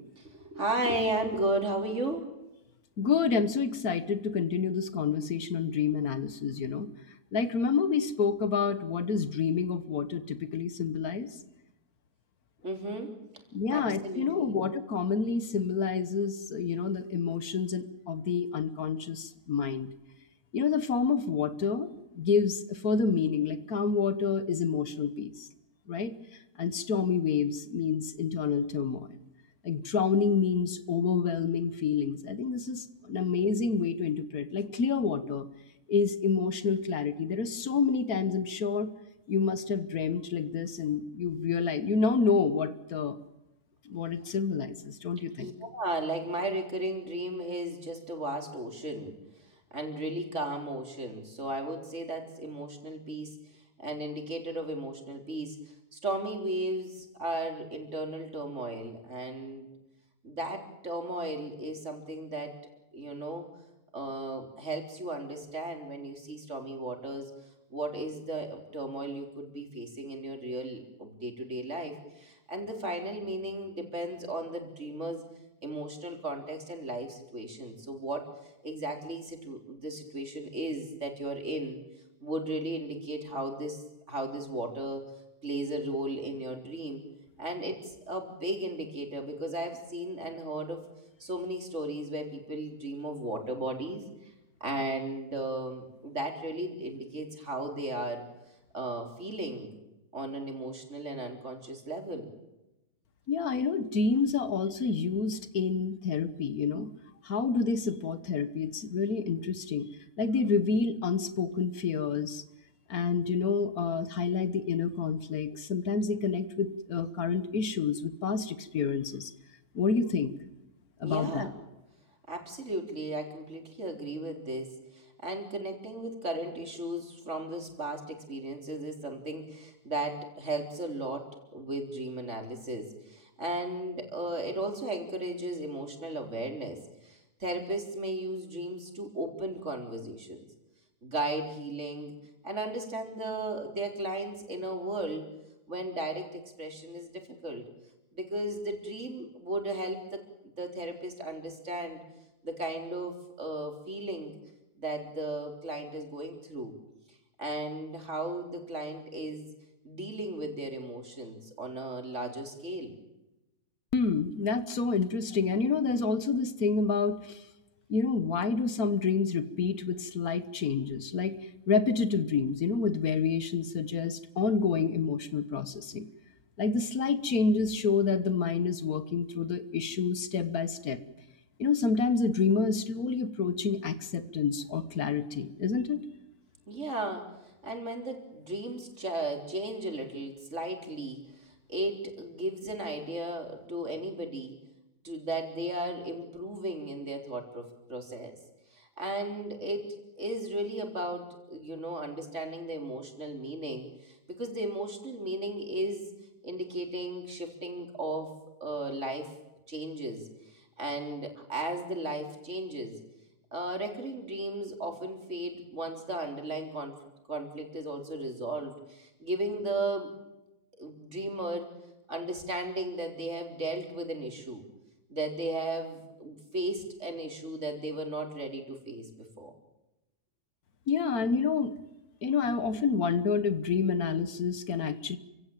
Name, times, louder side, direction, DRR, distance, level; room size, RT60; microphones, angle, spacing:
voice 1, 0.2-2.3 12.6-13.1 13.7-14.6 45.4-49.1 49.7-59.7 60.2-62.5 62.9-63.4 63.9-67.3 67.7-75.2 75.6-78.3 78.6-81.8 82.2-85.0 85.4-87.0 87.4-90.8 91.2-94.0 94.6-98.2 98.7-99.7 100.1-102.3 121.0-121.6 122.3-136.8 137.0-140.5 141.0-142.2 142.4-145.3 145.7-147.6 148.1-150.2 150.6-152.0 152.4-154.3 154.8-156.7 157.4-159.5 159.8-162.9 186.7-187.3 187.6-194.5 195.0-198.3 198.7-199.9 200.2-206.1 206.4-208.3 208.6-209.3 209.7-213.0 213.5-216.9 217.3-220.1 220.8-221.6 222.1-224.6 225.1-229.5, right 1 dB, 50° right, 4 dB, 4.4 m, -35 dB
voice 2, 3.0-6.9 7.3-11.3 13.5-19.9 20.5-25.5 25.9-26.1 26.6-29.1 29.6-35.5 35.9-38.9 39.3-43.2 43.9-45.5 103.3-106.9 107.2-109.9 110.2-112.4 112.9-119.3 119.8-120.3 121.0-121.5 163.9-167.4 167.9-171.4 171.7-176.1 176.6-181.0 181.6-186.0 230.9-231.8 232.2-235.2, left 5 dB, 85° left, 13 dB, 1.7 m, -28 dB
28.0 x 16.5 x 9.0 m, 0.97 s
omnidirectional pair, 1.5 m